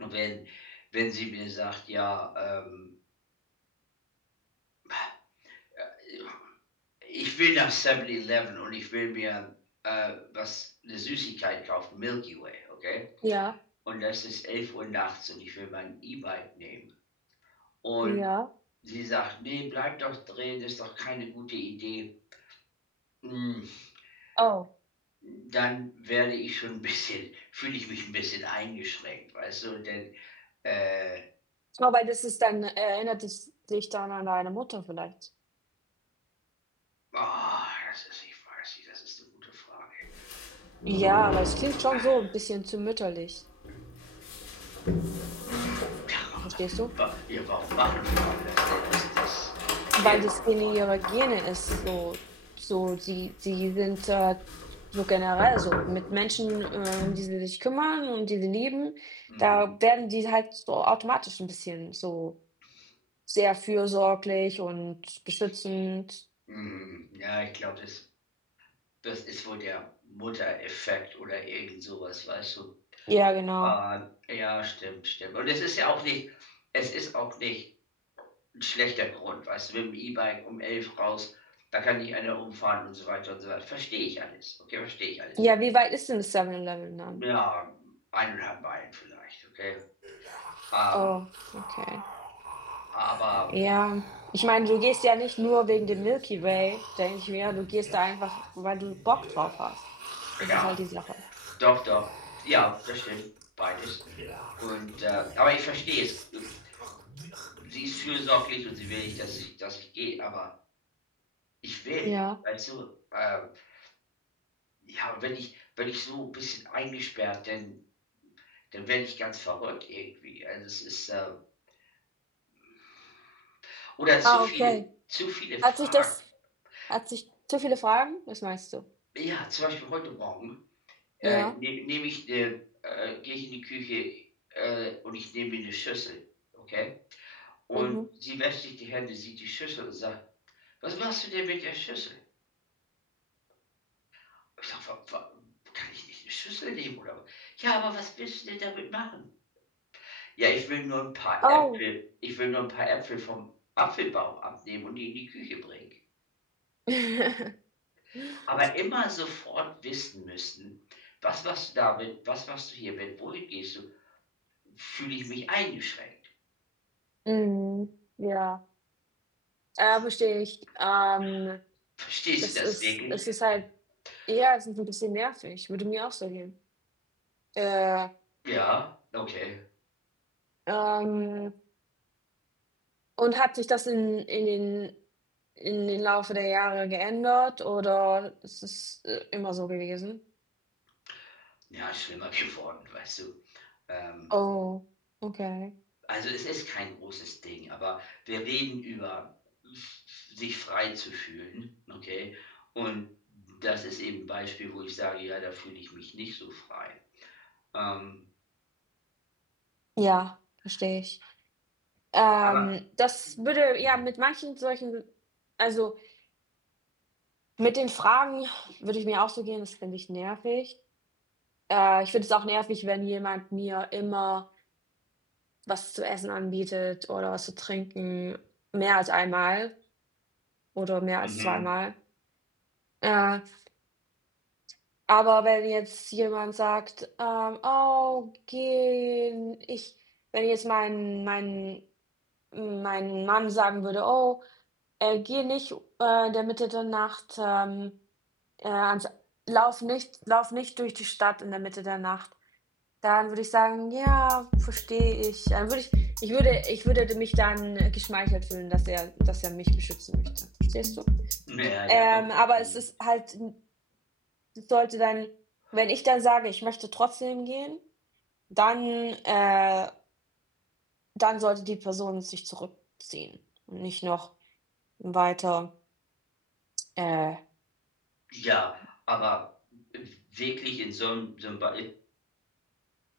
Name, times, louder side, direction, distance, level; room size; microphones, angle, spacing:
voice 1, 0.0-2.9 4.9-5.1 5.4-6.5 7.0-9.5 9.8-13.5 13.9-16.8 17.8-18.2 18.8-22.0 23.2-23.9 24.2-24.3 25.2-31.2 37.1-40.6 41.9-42.3 46.1-49.5 49.9-50.2 50.6-50.8 59.3-59.6 62.7-62.9 65.7-65.8 66.5-68.0 69.0-72.7 73.0-73.1 73.6-74.0 74.3-77.6 78.5-81.5 81.7-85.4 87.1-89.8 90.2-90.4 90.7-91.1 92.9-93.5 100.4-100.7 101.6-102.0 102.4-103.2 103.6-104.3 104.6-106.8 107.6-110.5 111.6-112.8 113.1-113.9 114.8-117.7 118.7-121.3 122.8-123.3 123.6-124.7 125.1-126.1 126.7-127.0 129.1-130.5 131.2-132.5 132.8-134.2 134.5-136.2 136.5-140.2 140.8-142.2 144.6-145.2 145.7-149.2 149.9-151.9 152.2-153.4 153.8-155.8 158.1-163.8 164.8-166.1 169.9-170.0 171.2-171.4 172.0-173.3 174.1-174.3 178.4-179.6 191.1-191.4 191.7-193.3 193.5-194.3 196.1-199.2 199.6-203.0 203.3-206.9 207.2-207.4 207.7-208.2 210.7-210.8 212.4-212.6 231.2-231.6 261.5-262.2 262.6-262.7 265.7-265.8 278.3-279.4 279.9-281.8, left 3 dB, 50° left, 5.9 m, -32 dB
voice 2, 13.2-13.6 18.0-18.5 24.4-24.7 31.7-33.4 33.7-35.1 40.9-43.4 46.4-46.9 50.0-52.2 52.6-54.4 54.9-62.3 63.3-66.2 73.1-73.7 85.4-87.2 90.9-91.2 91.5-92.0 93.5-94.0 94.3-99.7 100.4-101.0 112.0-112.4 124.2-124.8 125.6-126.0 126.9-127.2 127.5-128.8 131.2-131.5 137.7-138.1 151.4-151.8 156.9-157.5 158.1-158.5 167.3-167.9 168.2-168.6 169.7-171.6 172.6-172.7 173.1-173.6 174.3-176.5 177.6-178.1 180.7-181.5 183.2-184.9 185.6-190.2 194.3-194.8 195.2-195.7 210.0-210.3 210.6-211.3 212.1-215.0 215.6-215.9 217.6-220.7 221.7-224.4 225.7-228.4 228.7-229.7 230.8-231.9 233.0-233.4 235.1-239.9 240.3-241.8 242.5-244.4 245.0-247.9 248.6-249.1 249.5-252.3 253.0-260.2 260.7-261.0 261.9-263.5 264.7-265.3 265.7-267.8 268.6-269.9 271.2-272.7 273.0-273.3 273.7-274.3 275.0-275.7 277.0-277.4, right 3 dB, 15° right, 0.5 m, -27 dB
sound 1, 40.0-42.4 42.7-42.8 43.1-43.2 43.6-57.3, left 3 dB, 75° left, 3.0 m, -33 dB
sound 2, 90.0-109.4, right 2 dB, 45° right, 5.4 m, -44 dB
sound 3, 254.1-261.4, right 2 dB, 85° right, 0.9 m, -24 dB
9.3 x 5.7 x 6.4 m
head